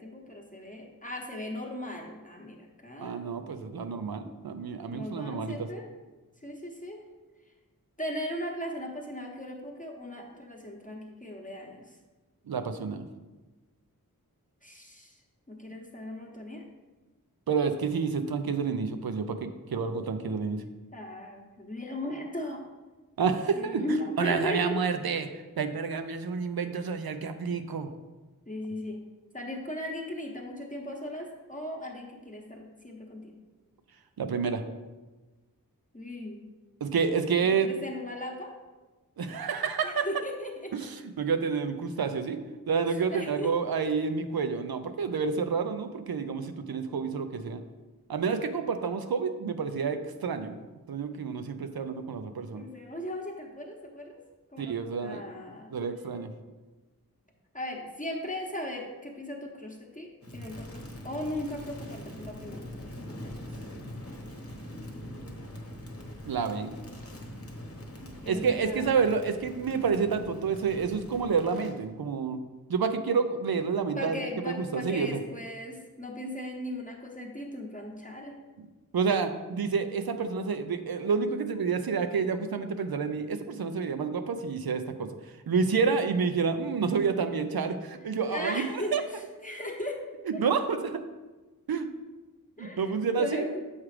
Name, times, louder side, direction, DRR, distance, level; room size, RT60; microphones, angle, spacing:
voice 1, 0.0-3.2 4.9-5.9 6.4-7.0 8.0-11.8 14.6-15.2 15.5-16.6 20.9-22.6 23.5-24.8 28.5-29.0 29.3-33.4 35.9-36.4 37.4-38.5 39.8-40.7 43.1-43.8 52.5-54.2 54.5-56.3 57.5-63.4 68.0-68.9 74.0-78.3 88.3-90.0 92.6-93.6, left 1 dB, 20° left, -1 dB, 0.9 m, -37 dB
voice 2, 3.0-5.7 12.5-13.1 17.5-20.6 23.2-25.3 25.6-27.9 34.2-34.6 36.8-37.7 39.2-40.1 40.7-40.9 41.2-42.4 42.7-47.6 48.1-50.6 50.9-52.6 54.6-55.2 55.7-56.3 66.2-66.7 68.3-72.4 72.7-75.2 78.6-78.7 78.9-85.1 85.5-89.0 90.3-91.0 91.7-91.9 92.8-93.5, right 5 dB, 90° right, 8 dB, 0.5 m, -29 dB
Crackle, 60.2-71.8, equal, 40° left, 1.0 m, -43 dB
7.3 x 4.8 x 3.2 m, 1.2 s
wide cardioid pair, 60°, 35 cm